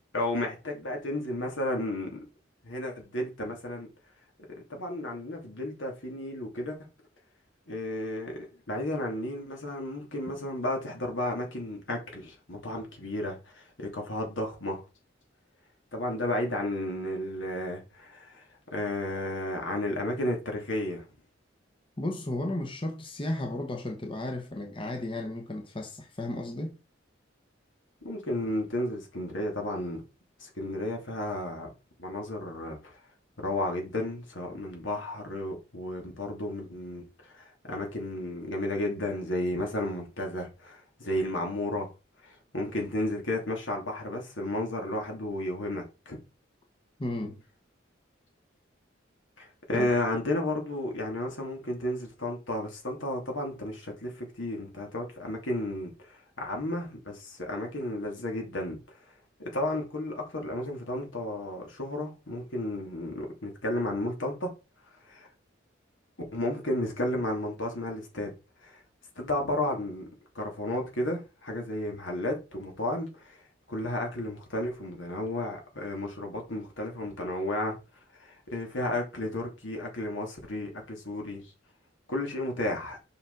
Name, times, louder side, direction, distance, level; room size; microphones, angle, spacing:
voice 1, 0.1-2.2 2.6-3.9 4.7-6.8 7.7-14.8 15.9-18.4 18.7-21.0 28.0-30.0 30.4-31.7 32.0-32.9 33.4-37.1 37.3-41.9 42.2-46.2 49.4-58.8 59.4-64.5 65.1-65.3 66.3-68.3 68.6-68.8 69.2-70.1 70.3-73.4 73.7-77.8 78.2-81.4 82.1-83.0, left 1 dB, 75° left, 2.6 m, -33 dB
voice 2, 22.0-26.7 47.0-47.4 49.7-49.9, left 1 dB, 25° left, 1.0 m, -34 dB
7.0 x 5.1 x 4.0 m
head